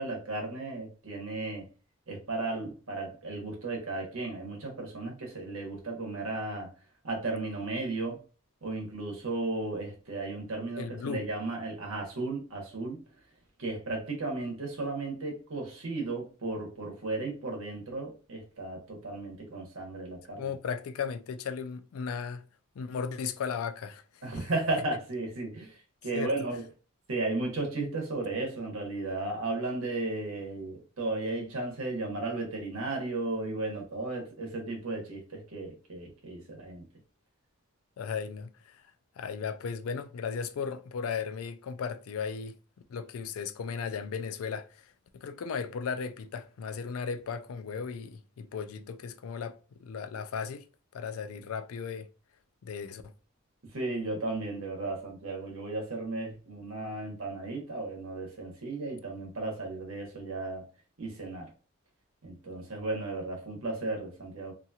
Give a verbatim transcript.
la carne tiene, es para, el- para el gusto de cada quien. Hay muchas personas que se les gusta comer a, a término medio o incluso este, hay un término El que se le blue. llama el ajá, azul, azul, que es prácticamente solamente cocido por, por fuera y por dentro está totalmente con sangre la carne. Como prácticamente echarle un, una, un mordisco a la vaca, Sí, sí, que ¿cierto? bueno, sí, hay muchos chistes sobre eso, en realidad hablan de, todavía hay chance de llamar al veterinario y bueno, todo es- ese tipo de chistes que, que, que dice la gente. Ay, no. Ahí va, pues bueno, gracias por, por haberme compartido ahí lo que ustedes comen allá en Venezuela. Yo creo que me voy a ir por la arepita. Me voy a hacer una arepa con huevo y, y pollito, que es como la, la, la fácil para salir rápido de, de eso. Sí, yo también, de verdad, Santiago, yo voy a hacerme una empanadita, bueno, de sencilla y también para salir de eso ya y cenar. Entonces, bueno, de verdad fue un placer, Santiago.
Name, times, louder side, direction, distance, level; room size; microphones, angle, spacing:
voice 1, 0.0-1.7 2.1-6.7 7.0-8.2 8.6-13.0 13.6-20.5 24.2-26.6 27.1-36.8 53.7-60.6 61.0-61.5 62.2-64.5, right 2 dB, 80° right, 1.1 m, -35 dB
voice 2, 10.8-11.2 20.4-22.4 22.8-24.4 26.1-26.3 38.0-38.9 39.2-42.6 42.9-50.7 50.9-52.1 52.6-53.1, left 6 dB, 85° left, 0.4 m, -36 dB
2.8 x 2.7 x 2.3 m
head